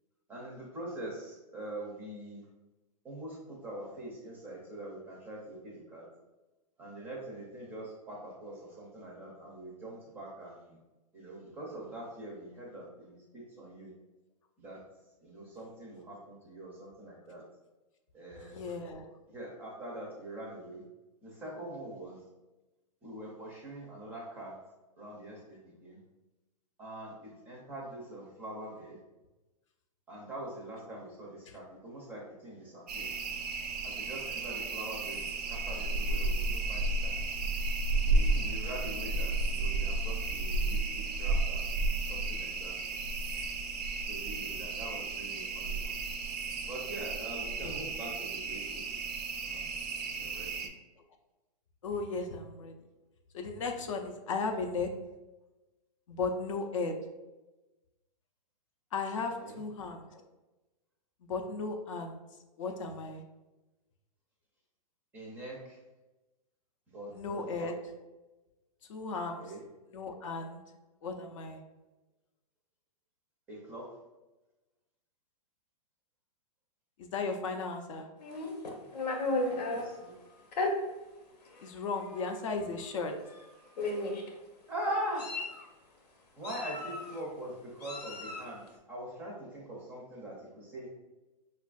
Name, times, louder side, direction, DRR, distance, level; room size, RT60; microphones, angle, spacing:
voice 1, 0.3-2.4 3.0-6.1 6.8-10.8 11.1-13.9 14.6-14.8 15.2-17.4 18.1-18.8 19.3-20.8 21.2-22.2 23.0-24.5 25.0-26.0 26.8-29.0 30.1-33.1 33.8-37.5 38.0-42.7 43.4-43.5 44.1-46.0 46.6-49.1 49.5-50.7 59.4-59.6 65.1-65.8 66.9-67.7 69.4-69.6 73.5-73.8 79.4-80.1 84.7-85.3 86.4-90.9, right 1 dB, 10° right, -3 dB, 0.5 m, -43 dB
voice 2, 18.4-19.1 31.5-31.6 47.6-47.9 51.8-52.8 53.3-54.9 56.1-57.0 58.9-60.2 61.3-62.2 62.6-63.2 67.1-67.8 68.9-69.4 69.9-70.6 71.0-71.6 77.0-78.1 81.6-83.1, left 4 dB, 55° left, 4 dB, 0.5 m, -35 dB
sound 1, 32.9-50.7, right 3 dB, 85° right, 0.6 m, -33 dB
Meow, 78.2-79.8 80.5-80.7 81.6-81.7 82.0-82.3 83.3-83.4 83.8-84.3 84.9-85.6 86.4-87.2 87.8-88.5, left 2 dB, 90° left, 0.9 m, -34 dB
5.1 x 2.4 x 2.3 m, 1.1 s
hypercardioid pair, 160°, 20 cm